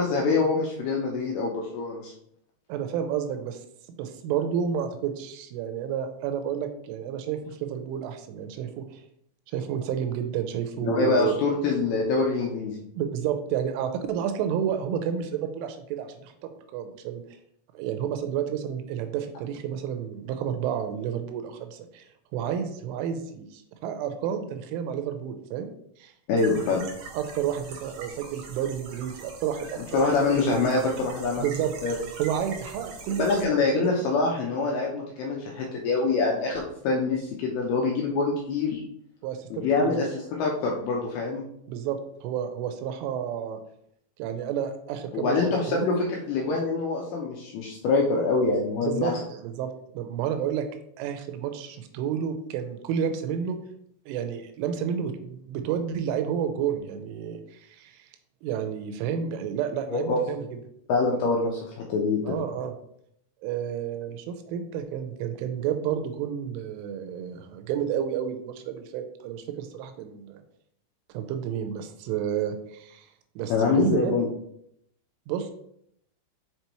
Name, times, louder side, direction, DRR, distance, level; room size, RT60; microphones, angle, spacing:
voice 1, 0.0-2.1 10.8-12.8 26.3-26.8 29.9-31.5 31.8-31.9 33.2-38.8 39.5-40.1 40.4-41.4 45.1-49.2 59.9-60.2 60.9-62.4 73.5-74.3, left 4 dB, 90° left, -2 dB, 2.2 m, -25 dB
voice 2, 2.7-3.6 4.0-9.0 9.5-11.4 13.0-17.2 17.7-22.1 22.3-25.7 26.0-26.1 27.1-30.1 31.4-31.7 32.2-33.9 39.2-40.1 41.7-43.6 44.2-45.9 48.8-50.7 51.0-53.6 54.1-58.1 58.4-60.5 62.2-62.7 63.4-70.4 71.1-73.1 73.4-74.2 75.3-75.5, right 8 dB, 85° right, 7 dB, 3.1 m, -30 dB
sound 1, 26.4-33.4, right 4 dB, 70° right, 2.4 m, -43 dB
6.8 x 5.1 x 3.0 m, 0.72 s
omnidirectional pair, 5.6 m